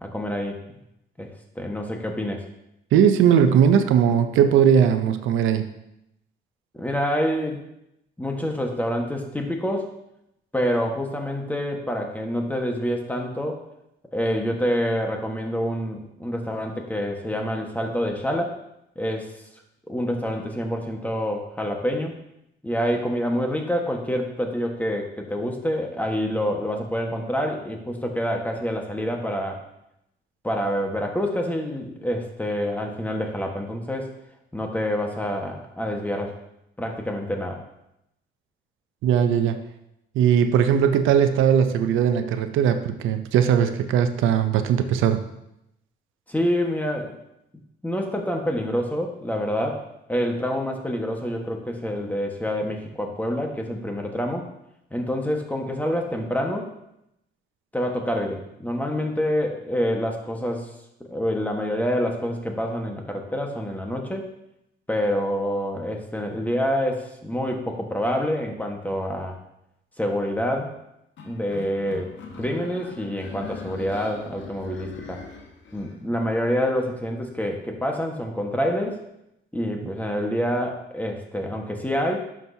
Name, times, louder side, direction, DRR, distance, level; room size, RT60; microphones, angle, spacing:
voice 1, 0.0-0.6 1.2-1.3 1.5-2.4 6.7-7.6 8.2-9.9 10.5-13.6 14.1-18.6 18.9-19.3 19.9-22.2 22.6-29.6 30.4-34.1 34.5-36.4 36.8-37.6 46.3-47.1 47.8-54.5 54.9-56.7 57.7-60.7 61.1-64.3 64.9-69.4 70.0-70.7 71.2-75.2 75.7-79.0 79.5-82.2, equal, 10° left, 2 dB, 1.4 m, -27 dB
voice 2, 2.9-5.6 39.0-39.6 40.1-45.2, right 8 dB, 85° right, 8 dB, 0.6 m, -19 dB
sound 1, 71.2-76.0, left 4 dB, 70° left, 1.2 m, -42 dB
11.0 x 6.1 x 2.8 m, 0.83 s
cardioid pair, 90°, 20 cm